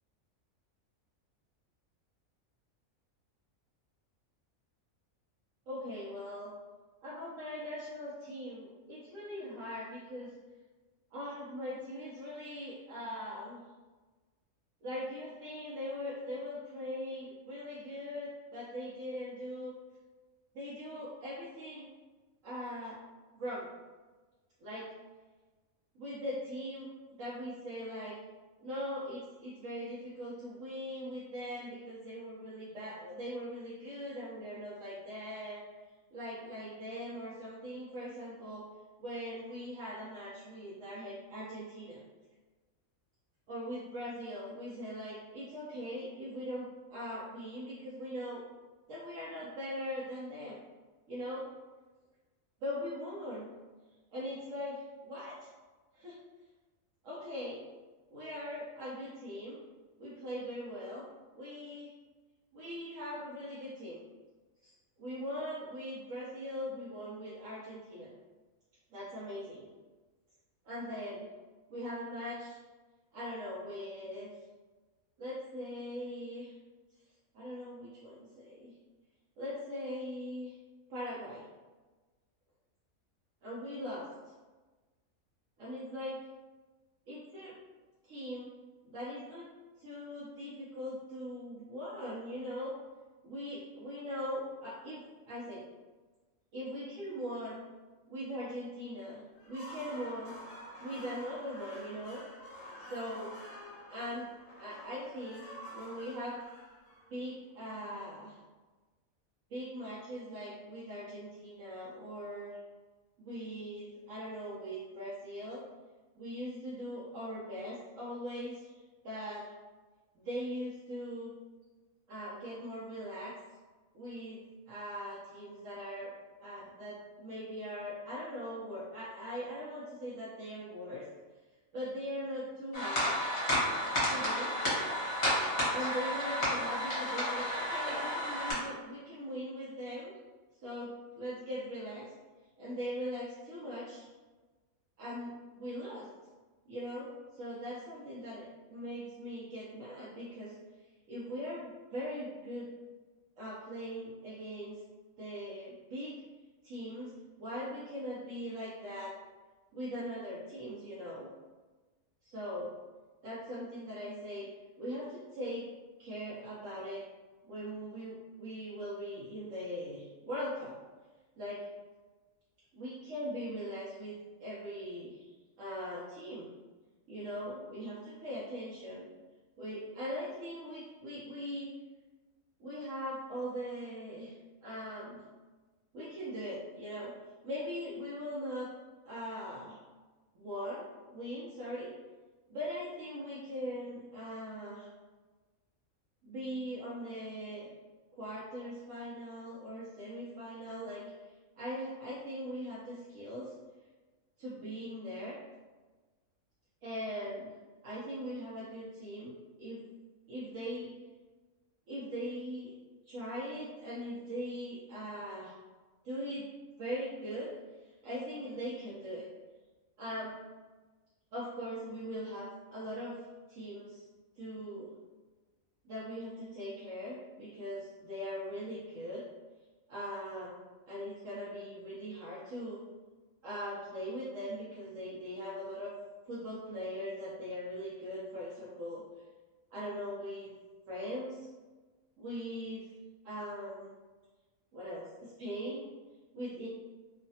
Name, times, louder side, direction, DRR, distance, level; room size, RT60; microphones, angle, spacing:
voice 1, 5.7-6.5 7.0-10.3 11.1-13.6 14.8-19.7 20.5-21.9 22.4-23.0 23.3-23.7 24.6-24.9 25.9-26.9 27.2-28.1 28.6-35.6 36.1-38.6 39.0-42.0 43.5-48.4 48.9-50.6 51.1-51.4 52.6-53.5 54.1-55.5 55.9-56.2 57.0-57.6 58.1-59.6 60.0-61.0 61.3-61.9 62.5-64.0 64.6-64.7 65.0-68.1 68.9-69.7 70.6-71.3 71.7-72.6 73.1-74.3 75.2-76.5 77.3-78.7 79.4-80.5 80.9-81.4 83.4-84.1 85.6-86.2 87.1-87.5 88.0-88.5 88.8-89.5 89.8-92.7 93.2-95.6 96.5-97.6 98.1-99.2 99.5-100.3 100.8-102.2 102.8-103.4 103.9-105.5 105.7-106.4 107.1-108.3 109.5-112.6 113.2-115.6 116.2-118.7 119.0-119.5 120.2-121.3 122.1-123.3 123.9-124.4 124.7-126.1 126.4-131.0 131.7-133.1 134.1-134.6 135.7-140.1 140.6-142.0 142.6-144.1 145.0-146.1 146.7-150.5 151.1-152.7 153.4-154.8 155.2-156.1 156.6-157.1 157.4-159.1 159.7-161.3 162.2-162.7 163.2-164.5 164.8-165.6 166.0-167.0 167.4-170.7 171.4-171.6 172.7-174.1 174.4-175.3 175.6-176.5 177.1-179.1 179.6-181.7 182.6-184.3 184.6-185.2 185.9-187.1 187.4-188.7 189.0-189.8 190.3-191.9 192.5-194.9 196.2-197.7 198.1-201.0 201.6-203.5 204.4-205.4 206.8-207.6 207.8-209.3 209.6-209.9 210.3-210.9 211.9-212.7 213.1-215.5 216.0-216.5 216.8-217.5 217.8-219.3 220.0-220.4 221.3-222.5 222.7-223.2 223.5-224.0 224.4-224.9 225.8-229.2 229.9-230.6 230.9-232.8 233.4-235.9 236.3-239.0 239.7-240.5 240.9-241.5 242.2-242.8 243.2-243.9 244.7-245.8 246.3-246.7, equal, 70° right, -8 dB, 1.0 m, -40 dB
sound 1, 99.4-107.5, equal, 70° left, 1.0 m, -49 dB
sound 2, 132.7-138.5, equal, 55° left, 1.2 m, -31 dB
3.1 x 2.1 x 2.6 m, 1.3 s
omnidirectional pair, 1.5 m